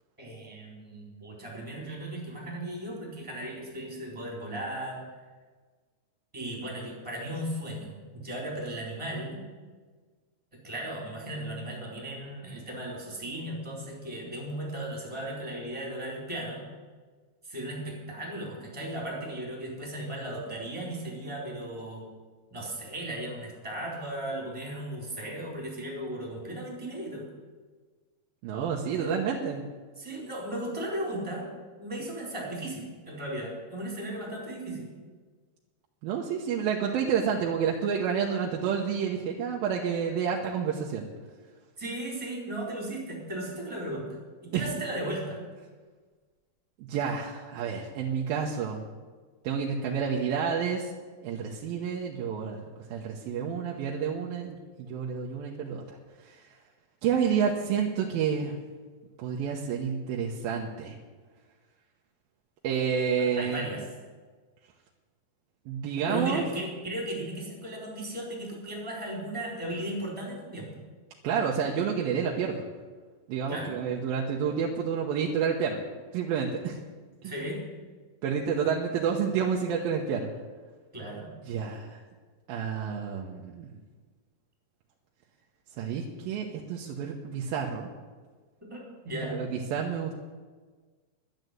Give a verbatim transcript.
Em, pucha, primero yo creo que el que más ganaría yo, porque ganaría la experiencia de poder volar. Y bueno, yo- para mí es un sueño. Y ahora para el animal, claro, imagínate, los animales no tienen el tema del raciocinio, entonces que de un momento a otro se puede ver con la habilidad de tocar el piano, sería un espectáculo, pues, ¿cachai? Aparte que yo creo que después ese animal la adoptarían y sería, pero, no sé, le harían una estatua, lo pondrían en un museo, porque sería algo pero completamente inédito. No, sí, totalmente. Sí, no, me gustó la pregunta, me hizo pensar, difícil, en realidad, es un escenario bastante difícil. No, sí, sí, la encontré interesante, como que la estuve craneando durante todo el día y dije, ya, para que dé harta conversación. Sí, sí, no, te lo hiciste, te lo hiciste con la pregunta. ¿Y quién hacerte la de vuelta? Ya, a ver, en mi caso, tengo que intercambiar habilidades, él recibe, yo, o sea, él recibe una, pierde una, y yo le doy una y pierdo otra. ¿Qué habilidad siento que podría ser interesante? Hay Eh, varias. Pero mira, digamos, que- creo que tiene que ser con la condición de que tú pierdas alguna habilidad importante también, po. claro, o sea, yo lo que le dé la pierdo. Digamos que Claro, eh, durante todo el tiempo tú no podías tocar el piano, simplemente. sí, Perdiste totalmente todo sentido musical con el piano. claro. Ya. am, ¿Sabéis qué? Esto es súper bizarro, pero ¿Ya? quizás me gusta.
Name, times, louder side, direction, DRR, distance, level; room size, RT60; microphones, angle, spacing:
voice 1, 0.2-5.0 6.3-9.4 10.5-16.7 17.4-22.0 22.5-27.2 29.0-29.2 30.0-31.5 31.8-34.9 41.8-45.4 63.4-63.8 66.1-70.7 73.5-73.7 77.2-77.6 80.9-81.3 88.6-89.4, right 1 dB, 10° right, -2 dB, 3.7 m, -36 dB
voice 2, 28.4-29.6 36.0-41.1 44.5-44.9 46.8-48.8 49.4-50.9 51.2-56.0 56.2-56.5 57.0-58.6 59.2-60.9 62.6-63.7 65.7-66.4 71.2-72.6 73.3-75.8 76.1-76.8 77.2-77.3 78.2-80.3 81.5-82.0 82.5-83.7 85.8-87.9 89.2-90.2, right 7 dB, 85° right, -2 dB, 2.8 m, -29 dB
11.0 x 10.5 x 8.0 m, 1.4 s
omnidirectional pair, 4.1 m